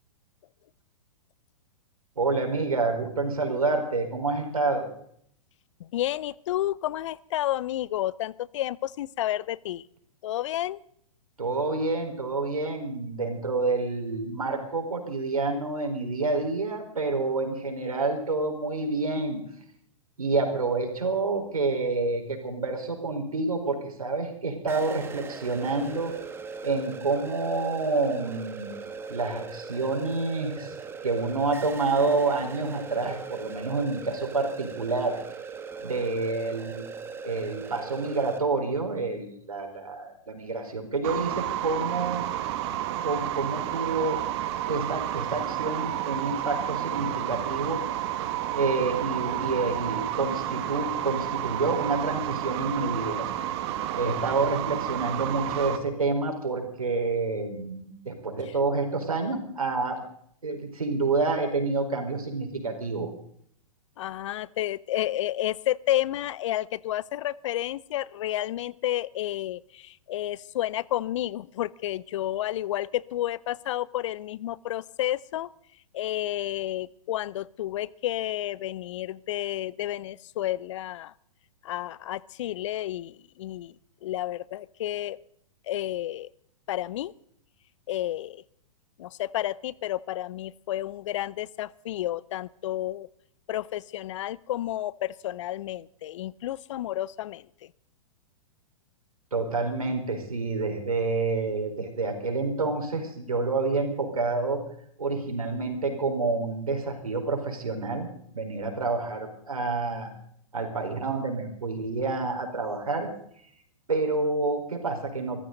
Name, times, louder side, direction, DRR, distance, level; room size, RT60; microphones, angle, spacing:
voice 1, 2.2-4.9 11.4-19.5 20.2-26.1 26.6-28.7 29.1-30.7 31.0-35.2 35.8-36.8 37.2-42.2 43.0-44.2 44.7-47.8 48.5-53.3 53.9-60.0 60.4-63.1 99.3-104.6 105.0-108.1 108.3-110.1 110.5-113.1 113.9-115.4, right 3 dB, 90° right, 4 dB, 4.5 m, -28 dB
voice 2, 5.8-9.8 10.2-10.8 64.0-75.5 75.9-81.1 81.6-83.7 84.0-85.2 85.7-86.3 86.7-87.1 87.9-88.4 89.0-93.1 93.5-97.5, left 13 dB, 60° left, 22 dB, 0.6 m, -31 dB
sound 1, 24.7-38.4, right 5 dB, 15° right, 1.8 m, -40 dB
sound 2, 41.0-55.8, right 12 dB, 50° right, 1.8 m, -31 dB
24.5 x 14.5 x 4.0 m, 0.66 s
hypercardioid pair, 120°, 18 cm